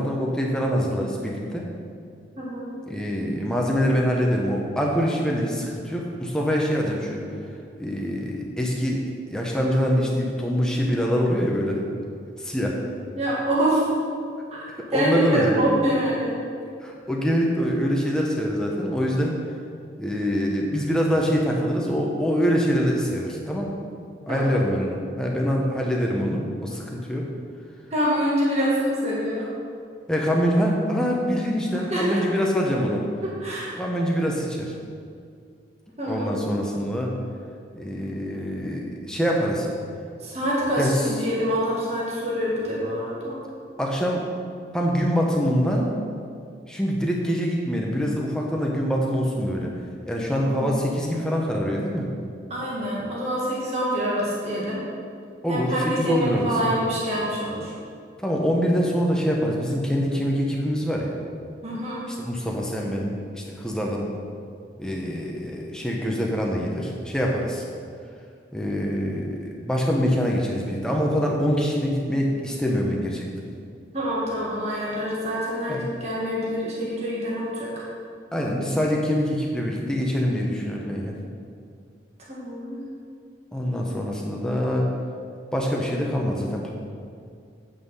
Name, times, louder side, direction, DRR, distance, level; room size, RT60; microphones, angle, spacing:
voice 1, 0.0-1.7 2.9-7.2 7.8-9.0 9.3-11.8 12.4-12.8 14.9-15.7 16.8-19.4 20.0-23.7 24.3-27.3 30.1-33.0 33.8-34.7 36.1-37.1 37.8-39.7 40.8-41.0 43.8-44.2 44.7-45.9 46.7-49.7 50.0-52.1 55.4-56.5 58.2-61.1 62.1-63.1 63.3-64.1 64.8-67.6 68.5-73.3 75.7-75.8 78.3-81.1 83.5-84.9 85.5-86.7, equal, 5° left, -2 dB, 1.0 m, -24 dB
voice 2, 2.4-2.8 13.1-13.8 14.5-14.6 14.9-16.3 24.3-24.6 27.9-29.5 31.9-32.2 33.2-33.7 36.0-36.3 40.2-43.4 50.4-50.7 52.5-54.8 55.5-57.7 61.6-62.1 67.2-67.3 73.9-77.8 82.3-82.8, equal, 35° right, -6 dB, 1.8 m, -26 dB
8.6 x 6.0 x 5.6 m, 2.3 s
head